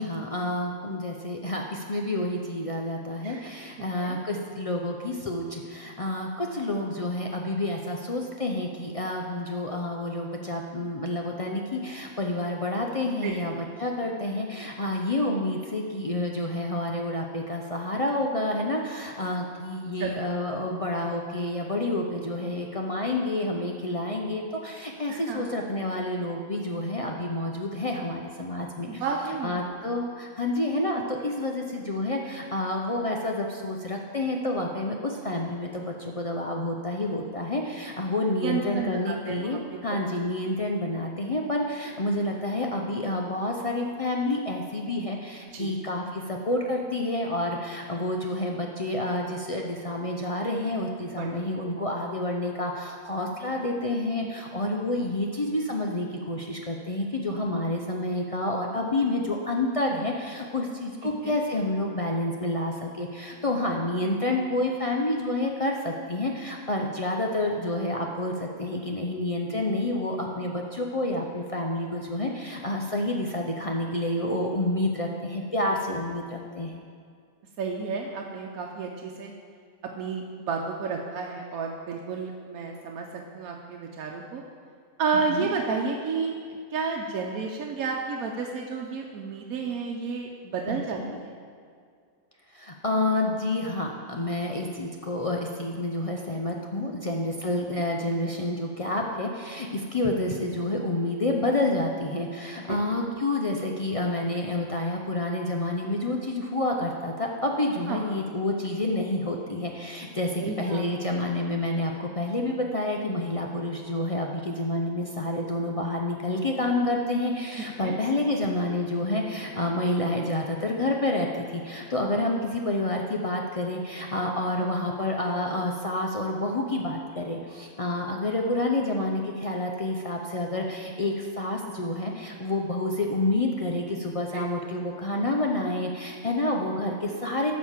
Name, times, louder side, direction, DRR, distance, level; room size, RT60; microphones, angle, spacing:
voice 1, 0.0-13.5 13.8-29.0 29.4-76.8 85.3-85.5 90.7-91.2 92.5-137.5, left 1 dB, 40° left, 0 dB, 0.5 m, -29 dB
voice 2, 3.8-4.2 13.2-13.6 20.0-20.1 25.1-25.5 28.9-29.6 38.4-39.8 45.5-45.7 51.2-51.4 61.0-61.4 75.9-76.0 77.6-79.3 80.0-84.4 85.0-86.3 86.7-91.4 97.7-97.8 102.7-102.8 107.9-108.0 110.4-110.8 117.8-118.0 124.6-124.7 134.3-134.4, right 5 dB, 90° right, 1 dB, 1.2 m, -31 dB
12.0 x 4.2 x 7.2 m, 2.2 s
omnidirectional pair, 1.5 m